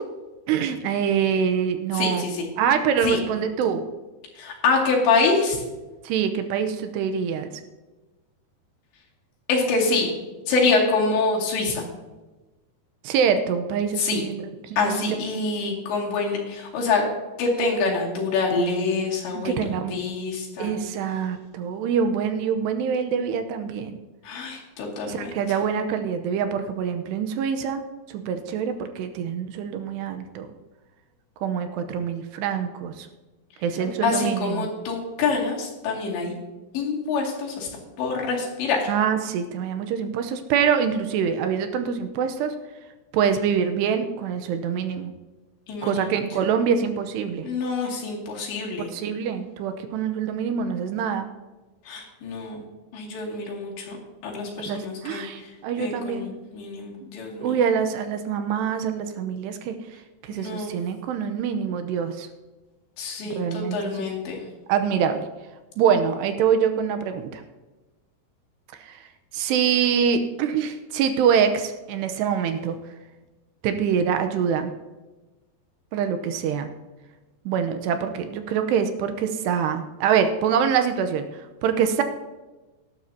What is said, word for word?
Eh, Sí, sí, no. sí. Ay, pero responde Sí. tú. ¿A qué país? Sí, ¿qué país tú te irías? Es que sí, sería como Suiza. Cierto, un país así Sí, así supremamente y con buen, o sea, que tenga naturaleza, que buena tenga. vista. Exacto. Y un buen, y un buen nivel de vida también. O sea, que haya Totalmente. buena calidad de vida, porque por ejemplo en Suiza, súper chévere porque tienen un sueldo muy alto, como de cuatro mil francos. Es el sueldo Así mínimo. como tú ganas, también hay impuestos hasta por respirar. Ah, sí, te da muchos impuestos, pero inclusive habiendo tantos impuestos, puedes vivir bien con el sueldo mínimo, cosa que en Imagínate. Colombia es imposible. No es imposible. Imposible. Tú aquí con un sueldo mínimo no haces nada. No. Ay, yo admiro mucho a las Las- personas que Ay, yo viven con un también. mínimo. Dios Uy, mío. a las, a las mamás, a las familias que, que se No. sostienen con un mínimo, Dios, Sí, realmente eso es totalmente. admirable. Bueno, ahí te voy yo con una pregunta. Si, si tu ex en este momento te pidiera ayuda para lo que sea, bueno, o sea, porque yo creo que es porque está, a ver, pongámonos en la situación, porque está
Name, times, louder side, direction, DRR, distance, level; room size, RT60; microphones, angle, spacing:
voice 1, 0.5-2.3 2.6-3.9 6.0-7.5 13.0-14.4 14.6-15.2 19.3-19.9 20.6-24.0 25.1-30.5 31.4-33.1 33.6-34.8 38.9-42.5 43.1-45.1 45.8-47.5 48.8-51.3 54.7-56.3 57.4-59.8 60.2-62.3 63.3-64.1 64.7-65.3 65.8-67.4 68.8-69.1 69.3-72.8 73.6-74.7 75.9-76.7 77.5-82.0, right 7 dB, 85° right, 8 dB, 2.8 m, -25 dB
voice 2, 1.9-2.5 3.1-3.2 4.4-5.6 9.5-10.1 10.5-11.8 14.0-14.2 14.8-17.0 17.4-20.8 24.2-25.3 33.8-36.3 36.7-37.7 38.0-38.8 45.7-46.2 47.4-48.9 51.9-52.6 52.9-54.0 54.2-55.3 55.8-57.5 60.3-60.7 63.0-64.4, left 4 dB, 80° left, -2 dB, 4.6 m, -25 dB
18.0 x 12.0 x 2.8 m, 1.2 s
omnidirectional pair, 5.0 m